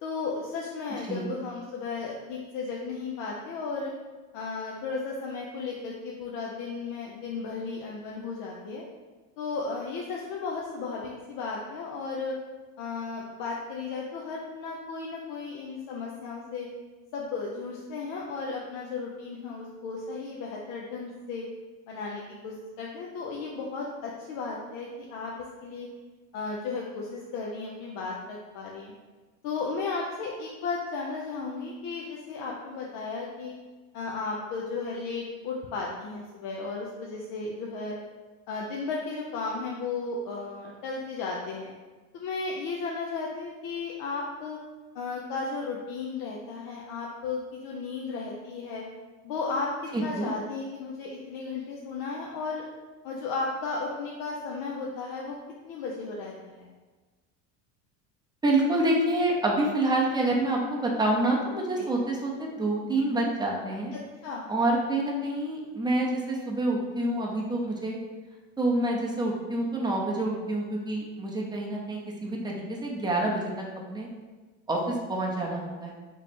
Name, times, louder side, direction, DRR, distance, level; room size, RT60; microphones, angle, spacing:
voice 1, 0.0-3.9 4.3-8.8 9.4-12.4 12.8-16.7 17.1-21.4 21.9-25.3 25.6-25.9 26.3-28.9 29.4-33.5 33.9-38.0 38.5-41.7 42.1-44.6 44.9-48.8 49.2-52.6 53.0-55.4 55.6-56.7 61.8-61.9 63.9-64.5, left 4 dB, 55° left, -2 dB, 0.6 m, -34 dB
voice 2, 49.9-50.3 58.4-63.9 64.5-68.0 68.6-74.1 74.7-75.9, right 1 dB, 10° right, -2 dB, 0.7 m, -27 dB
3.1 x 3.1 x 4.2 m, 1.3 s
supercardioid pair, 120°, 40 cm